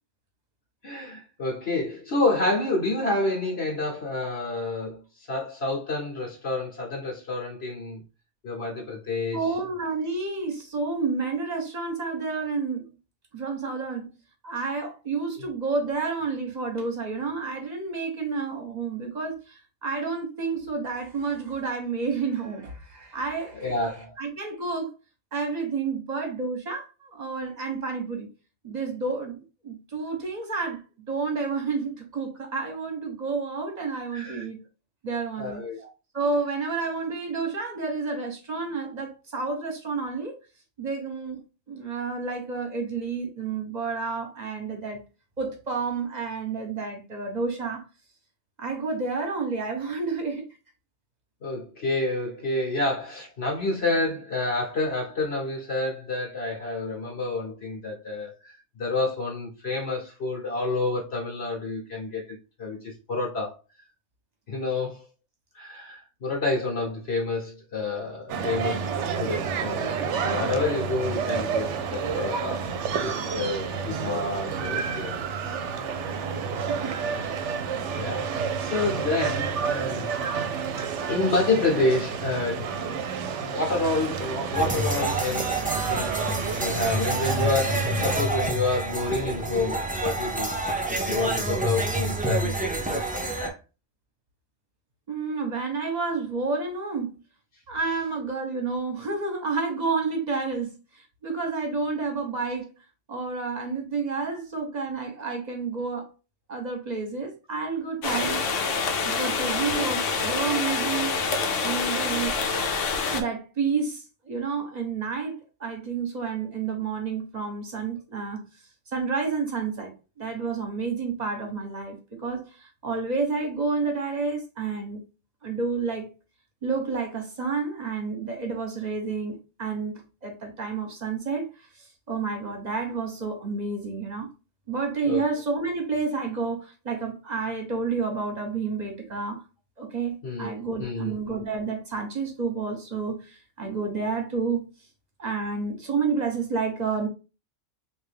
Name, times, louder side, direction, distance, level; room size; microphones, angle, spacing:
voice 1, 0.8-5.0 5.3-8.0 8.4-9.4 23.6-24.1 34.1-34.5 35.4-35.8 51.4-63.6 64.5-65.0 65.5-68.9 69.2-70.0 70.2-75.6 77.9-78.3 78.6-80.1 81.1-83.0 83.5-85.6 85.9-90.5 91.0-93.6 135.0-135.2 140.2-140.5 140.8-141.1, left 2 dB, 60° left, 1.3 m, -29 dB
voice 2, 9.3-12.9 13.3-14.1 14.4-23.7 24.2-24.9 25.3-28.3 28.6-30.8 31.1-34.6 35.0-35.9 36.1-40.4 40.8-45.0 45.4-47.8 48.6-50.5 76.7-77.0 95.1-97.1 97.7-102.7 103.1-106.1 106.5-108.4 109.0-111.1 111.6-112.4 113.1-118.4 118.9-125.0 125.4-126.1 126.6-134.3 134.7-139.4 139.8-144.7 145.2-147.1, right 4 dB, 40° right, 1.1 m, -30 dB
sound 1, 68.3-88.2, right 6 dB, 75° right, 0.9 m, -30 dB
sound 2, 84.5-93.5, right 2 dB, 15° right, 0.3 m, -28 dB
sound 3, 108.0-113.2, left 4 dB, 85° left, 1.0 m, -26 dB
3.3 x 2.6 x 3.3 m
omnidirectional pair, 1.2 m